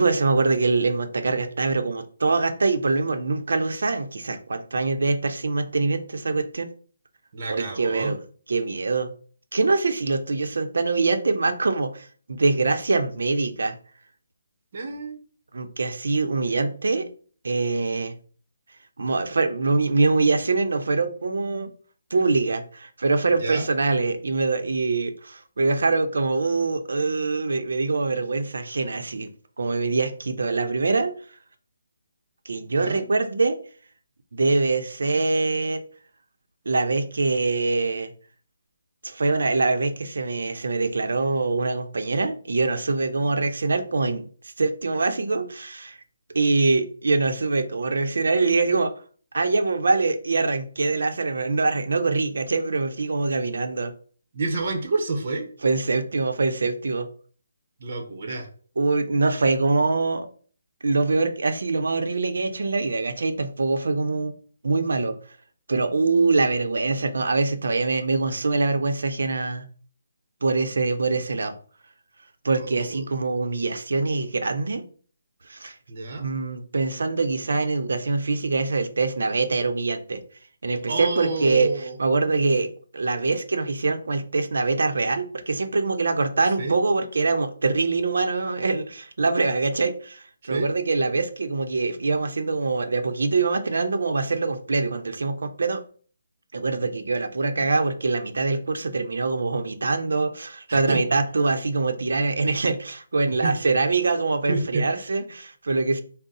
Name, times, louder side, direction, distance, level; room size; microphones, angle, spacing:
voice 1, 0.0-6.7 7.5-8.2 8.5-9.1 9.5-13.8 15.5-17.1 17.4-18.1 19.0-21.7 22.1-29.3 29.6-31.1 32.5-33.6 34.3-35.8 36.7-38.1 39.0-46.0 46.3-48.9 49.3-53.9 55.6-57.1 58.8-60.3 60.8-64.3 64.6-65.1 65.7-69.7 70.4-71.5 72.4-74.8 75.5-75.8 76.2-80.2 80.6-82.7 82.9-95.8 96.5-106.0, right 3 dB, 75° right, 0.6 m, -24 dB
voice 2, 7.3-8.1 14.7-15.2 23.4-23.7 32.7-33.0 54.3-55.5 57.8-58.5 72.5-73.1 75.9-76.2 80.9-82.0 86.6-86.8 90.5-90.7 100.7-101.0 103.4-103.6 104.5-105.2, right 3 dB, 40° right, 0.8 m, -29 dB
3.7 x 2.0 x 4.0 m
hypercardioid pair, 170°, 0 cm